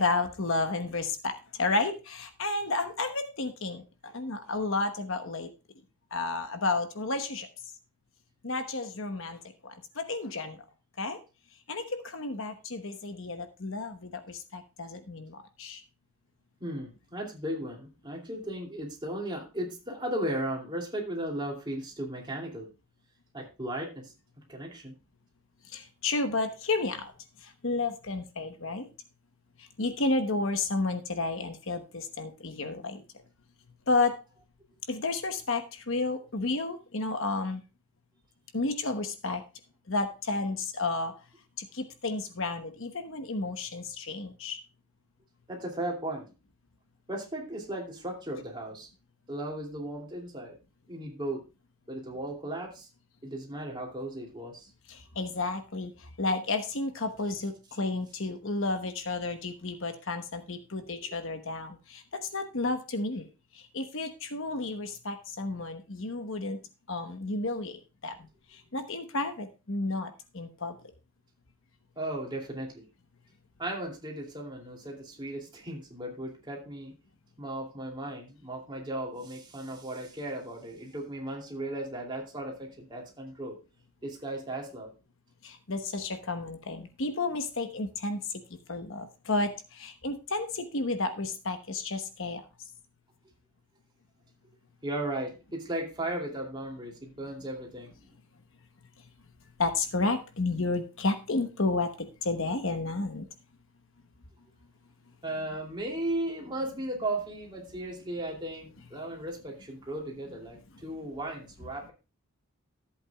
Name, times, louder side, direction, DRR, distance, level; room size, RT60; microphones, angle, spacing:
voice 1, 0.0-1.3 1.6-5.5 6.1-7.5 8.4-10.6 11.0-11.2 11.7-15.8 25.7-27.1 27.4-28.9 29.8-33.0 33.9-34.2 34.9-37.6 38.5-39.4 39.9-41.1 41.6-44.6 54.9-63.2 63.5-66.6 66.9-68.2 68.5-70.7 85.4-88.2 88.7-92.4 99.6-103.2, left 3 dB, 60° left, 7 dB, 1.0 m, -31 dB
voice 2, 16.6-22.7 23.3-24.1 24.5-24.9 45.5-46.3 47.1-48.9 49.3-50.6 50.9-51.4 51.9-52.9 53.2-54.7 60.8-60.9 72.0-72.8 73.6-76.9 77.4-83.6 84.0-84.9 94.8-98.0 105.2-111.9, right 1 dB, 20° right, -1 dB, 2.7 m, -36 dB
14.0 x 8.2 x 2.3 m, 0.29 s
head